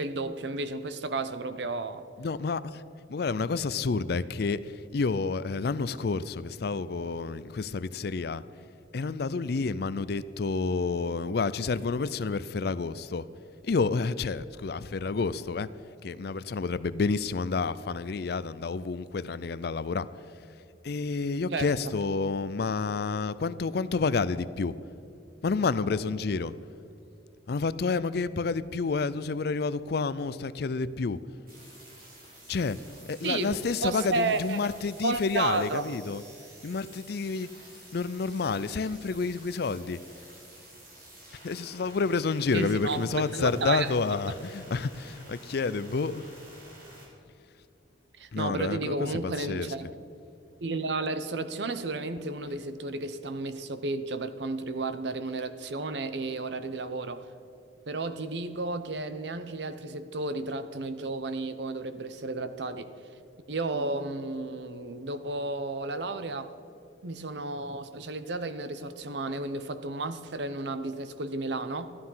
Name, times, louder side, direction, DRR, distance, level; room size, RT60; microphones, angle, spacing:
voice 1, 0.0-2.0 21.5-21.7 33.2-33.6 33.8-34.6 35.0-35.8 42.5-43.9 48.2-49.9 50.6-57.3 57.9-62.9 63.5-66.5 67.0-71.9, right 3 dB, 70° right, 11 dB, 0.8 m, -32 dB
voice 2, 2.2-2.8 3.1-8.4 8.9-13.3 13.6-15.7 16.0-20.1 20.8-24.7 25.4-26.5 27.5-31.2 32.5-32.8 33.1-36.2 36.6-37.5 37.9-40.0 41.4-46.3 48.3-49.7, left 4 dB, 60° left, 16 dB, 0.4 m, -29 dB
sound 1, 31.5-47.1, right 1 dB, 50° right, 3.9 m, -51 dB
14.0 x 11.5 x 5.6 m, 2.6 s
head